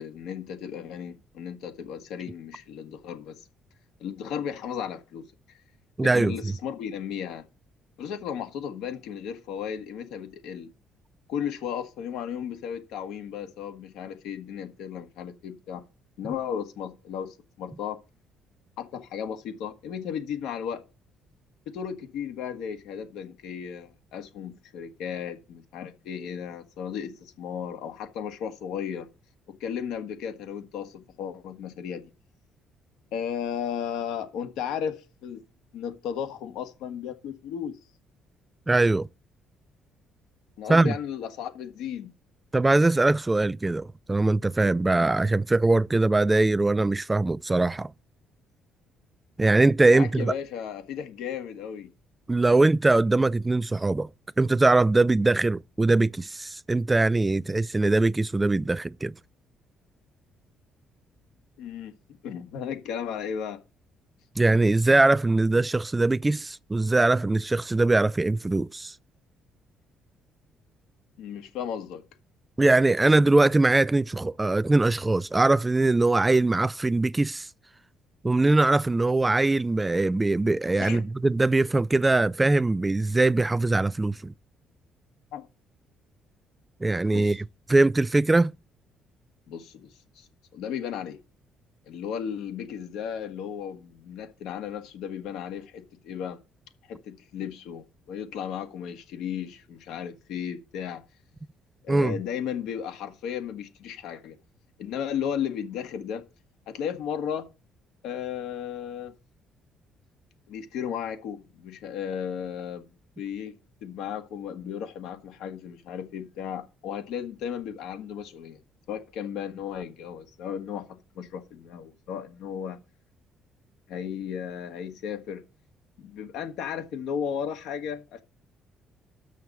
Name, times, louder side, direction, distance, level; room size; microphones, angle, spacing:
voice 1, 0.0-3.4 4.0-5.3 6.0-7.4 8.0-10.7 11.3-15.8 16.2-18.0 18.8-20.8 21.6-29.1 29.5-32.1 33.1-35.4 35.7-37.8 40.6-42.1 49.9-51.9 61.6-61.9 62.2-63.6 71.2-72.0 80.8-81.1 85.3-85.5 87.1-87.4 89.5-90.3 90.5-91.2 91.9-96.4 96.9-101.0 101.8-104.3 104.8-106.2 106.7-107.5 108.0-109.1 110.5-113.5 113.8-118.6 118.9-122.8 123.9-125.5 126.0-128.2, left 8 dB, 80° left, 1.7 m, -35 dB
voice 2, 6.0-6.3 38.7-39.1 40.7-40.9 42.5-47.9 49.4-50.3 52.3-54.1 54.4-59.1 64.4-68.9 72.6-77.5 78.2-84.3 86.8-87.4 87.7-88.5 101.9-102.1, right 2 dB, 20° right, 0.4 m, -22 dB
6.7 x 6.3 x 7.5 m
supercardioid pair, 60°, 0 cm